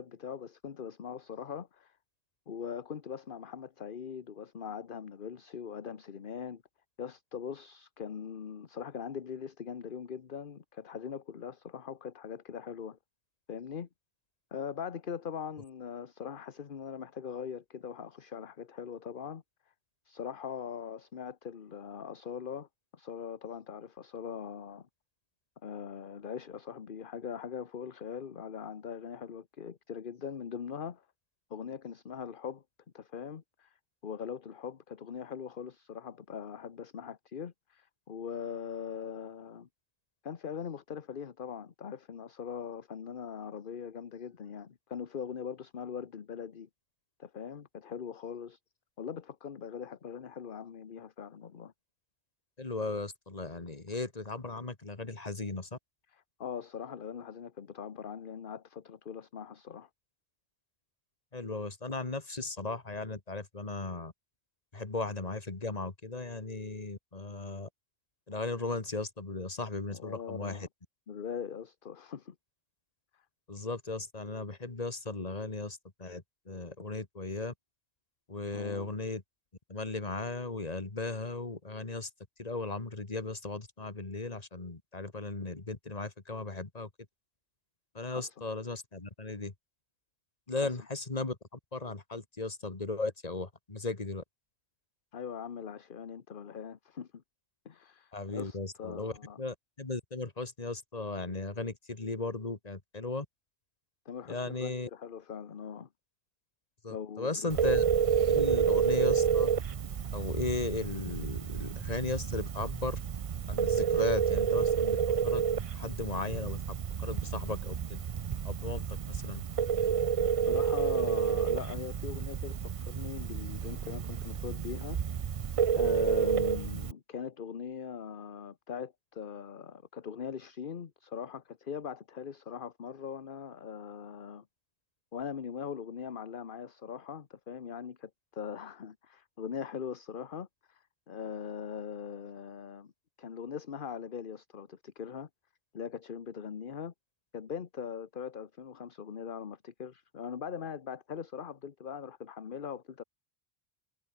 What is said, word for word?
بتاعه، بس كنت بسمعه الصراحة. وكنت بسمع محمد سعيد وبسمع ادهم نابلسي وادهم سليمان. يا اسطى بص، كان صراحة كان عندي بلاي ليست جامدة اليوم جدا، كانت حزينة كلها الصراحة وكانت حاجات كده حلوة. فاهمني؟ آه بعد كده طبعا آه، الصراحة حسيت ان انا محتاج اغير كده وهخش على حاجات حلوة طبعا. الصراحة سمعت الأصالة. أصالة طبعا انت عارف أصالة. آه العشق يا صاحبي، حاجة حاجة فوق الخيال، على عندها أغاني حلوة ك- كتيرة جدا، من ضمنها أغنية كان اسمها الحب، أنت فاهم. وغلاوة الحب كانت أغنية حلوة خالص الصراحة، ببقى أحب أسمعها كتير. وكان في أغاني مختلفة ليها طبعا، أنت عارف إن أصالة فنانة عربية جامدة جدا يعني. كانوا في أغنية برضو اسمها الورد البلدي، أنت فاهم، كانت حلوة خالص. والله بتفكرني بأغاني بأغاني حلوة يا عمي ليها فعلا والله. حلوة يا اسطى والله، يعني هي بتعبر عنك الأغاني الحزينة صح؟ اه الصراحة الأغاني الحزينة كانت بتعبر عني، لأن قعدت فترة طويلة أسمعها الصراحة. حلوة، بس أنا عن نفسي الصراحة يعني أنت عارف إن أنا بحب واحدة معايا في الجامعة وكده يعني. ف- الأغاني الرومانسية يا اسطى يا صاحبي بالنسبة لي رقم واحد. اه الرايق يا اسطى. بالظبط يا اسطى، يعني أنا بحب يا اسطى الأغاني يا اسطى بتاعت آه، أغنية وياه، اه وأغنية تملي معاه وقلبها، وأغاني يا اسطى كتير أوي لعمرو دياب يا اسطى بقعد أسمعها بالليل، عشان أنت عارف بقى إن البنت اللي معايا في الجامعة بحبها وكده. فأنا يا حصل اسطى لازم أسمع الأغاني دي. لا انا حصل. حاسس انها بتعبر عن حالتي يا اسطى دلوقتي او مزاجي دلوقتي. أيوة يا عم العشقاني أنت الولهان. يا حبيبي يا اسطى والله، اسطى بحب بحب تامر حسني يا اسطى، يعني اغاني كتير ليه برضو كانت حلوه تامر حسني أغاني يعني. كتير حلوة فعلا اه. بالظبط. طب لو اصلا انت ايه الاغنيه يا اسطى، او ايه ال- الاغاني يا اسطى اللي بتعبر عن الذكريات؟ يعني انت مثلا بتفكرك بحد معين، او بتفكرك بصاحبك او كده، او بمامتك مثلا. بصراحة، لا هي في أغنية كده بتفكرني بالبنت اللي أنا كنت مرتبط بيها. آم، كانت أغنية بتاعت آه، كانت أغنية لشيرين صراحة، كانت هي بعتتها لي الصراحة في مرة، وأنا آه، وأنا من يومها والأغنية معلقة معايا الصراحة، أنت فاهم يعني. كانت أغنية حلوة الصراحة. آه، كان الأغنية اسمها على بالي يا اسطى لو تفتكرها، اللي هي كانت شيرين بتغنيها. كانت باين تا- طلعت ألفين وخمسة الأغنية دي على ما أفتكر. أنا بعد ما بعتها لي الصراحة فضلت بقى، أنا رحت محملها وفضلت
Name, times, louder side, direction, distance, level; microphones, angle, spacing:
voice 1, 0.0-2.0 2.5-6.6 7.0-13.0 13.5-13.9 14.5-19.4 20.0-24.9 25.6-31.1 31.5-32.6 32.9-39.7 40.2-46.7 47.2-48.6 49.0-51.7 56.1-59.9 69.9-70.7 71.1-72.3 73.1-73.2 78.5-78.9 88.0-88.3 90.6-90.8 95.1-97.2 97.6-99.4 104.0-105.9 106.9-107.5 120.5-125.0 125.7-134.5 135.1-142.9 143.2-145.3 145.7-146.9 147.3-153.0, left 7 dB, 55° left, 1.1 m, -41 dB
voice 2, 52.6-55.8 61.3-64.1 64.7-67.7 68.3-70.7 73.5-77.5 78.3-79.2 79.7-82.1 82.4-86.9 87.9-89.5 90.5-94.2 98.1-103.3 104.3-104.9 106.8-107.8 108.3-109.5 110.1-113.0 113.5-115.4 115.7-116.6 117.0-118.0 118.4-119.4, left 3 dB, 35° left, 2.1 m, -36 dB
Telephone, 107.5-126.9, right 7 dB, 40° right, 0.5 m, -30 dB
omnidirectional pair, 1.1 m